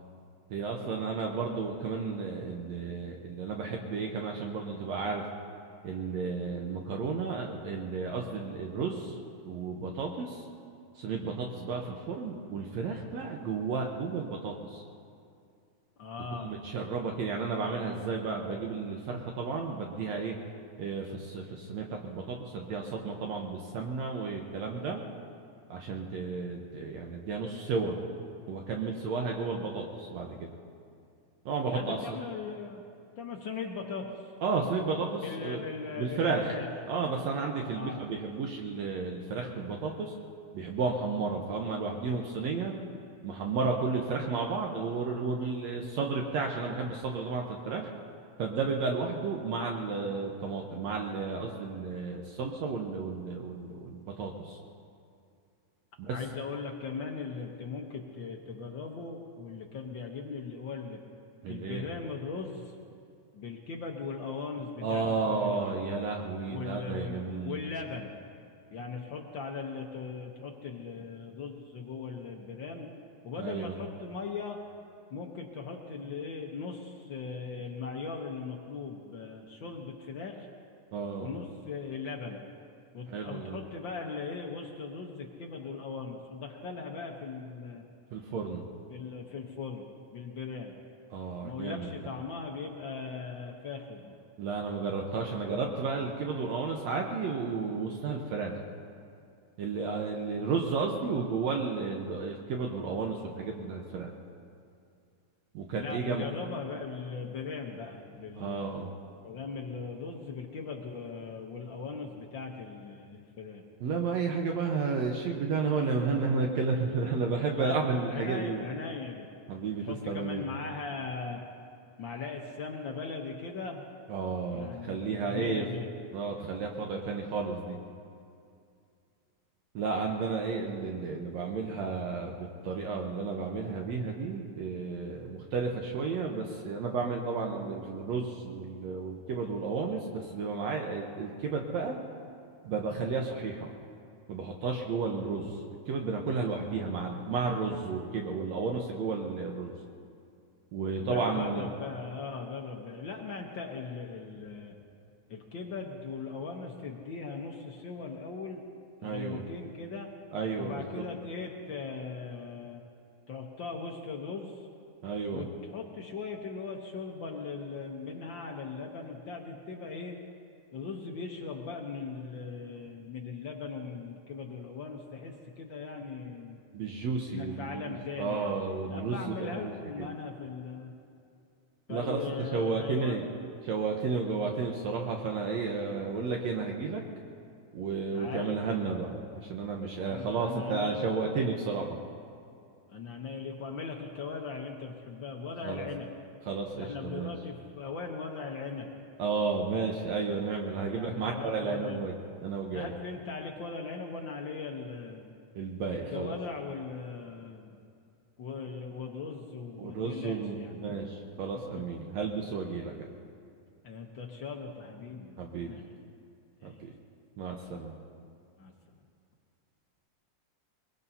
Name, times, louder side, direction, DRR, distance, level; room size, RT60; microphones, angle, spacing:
voice 1, 0.5-5.3 5.8-10.5 11.0-14.8 16.4-20.4 20.8-25.0 25.7-28.0 28.5-30.5 31.5-32.2 34.4-35.6 36.0-36.5 36.9-40.1 40.5-42.8 43.2-47.9 48.4-54.6 56.0-56.2 61.4-61.9 64.8-67.6 73.4-73.7 80.9-81.3 83.1-83.6 88.1-88.6 91.1-91.9 94.4-98.5 99.6-104.1 105.5-106.2 108.4-108.9 113.8-118.7 119.5-120.4 124.1-125.7 126.1-127.8 129.8-142.0 142.6-143.7 144.3-149.8 150.7-151.7 159.0-159.4 160.3-161.0 165.0-165.5 176.7-179.7 180.0-180.1 181.9-182.2 182.5-183.2 183.6-187.0 187.7-192.0 195.6-195.9 196.5-197.3 199.2-202.1 202.4-202.9 205.5-206.4 209.8-212.9 215.4-215.7 216.6-216.9 217.4-218.0, right 4 dB, 70° right, 1 dB, 2.1 m, -32 dB
voice 2, 16.0-16.6 31.7-32.9 33.2-34.3 35.2-36.7 37.7-38.1 56.1-61.0 61.5-62.7 63.3-65.0 65.3-65.6 66.5-68.2 68.7-72.9 73.2-74.6 75.1-80.5 81.2-82.4 82.9-87.8 88.9-89.9 90.1-90.8 91.4-94.1 105.7-108.7 109.2-113.6 117.6-119.3 119.8-121.4 122.0-123.8 124.5-125.9 151.0-154.8 155.3-158.7 159.0-160.1 160.6-162.8 163.3-164.7 165.3-170.2 170.7-176.6 177.3-178.5 178.9-180.9 181.9-183.2 188.1-188.6 190.1-191.1 192.9-196.1 196.8-198.9 200.9-202.0 202.7-205.3 206.1-207.8 208.4-210.7 213.8-216.0 216.6-216.9 218.6-219.0, left 5 dB, 65° left, 1 dB, 1.2 m, -39 dB
22.5 x 22.0 x 2.8 m, 2.4 s
omnidirectional pair, 3.4 m